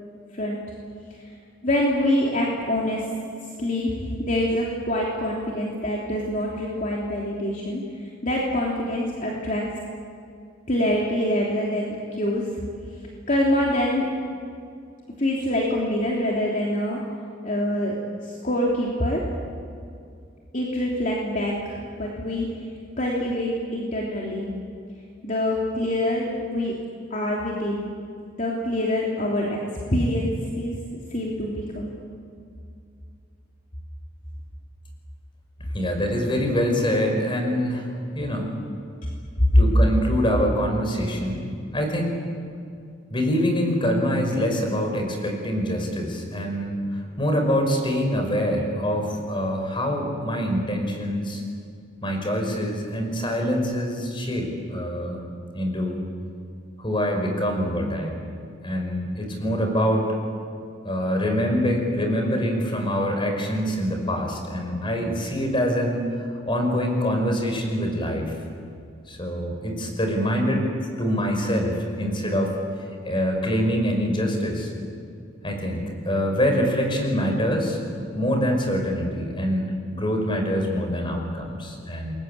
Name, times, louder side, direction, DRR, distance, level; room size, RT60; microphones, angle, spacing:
voice 1, 1.6-3.0 3.6-7.8 8.2-9.6 10.7-12.4 13.3-14.1 15.2-17.0 17.4-18.0 18.4-19.2 20.5-22.5 23.0-24.5 25.2-26.7 27.1-27.8 28.4-29.6 29.9-30.7 31.1-31.9, left 1 dB, 40° left, -3 dB, 3.2 m, -25 dB
voice 2, 35.7-37.9 38.1-38.5 39.6-41.4 41.7-42.2 43.1-51.4 52.0-55.2 55.5-56.0 56.8-58.2 58.6-60.1 60.8-68.3 69.1-70.6 71.0-72.6 73.0-74.7 75.4-82.2, equal, 25° left, 3 dB, 5.3 m, -25 dB
29.0 x 22.0 x 8.5 m, 2.3 s
head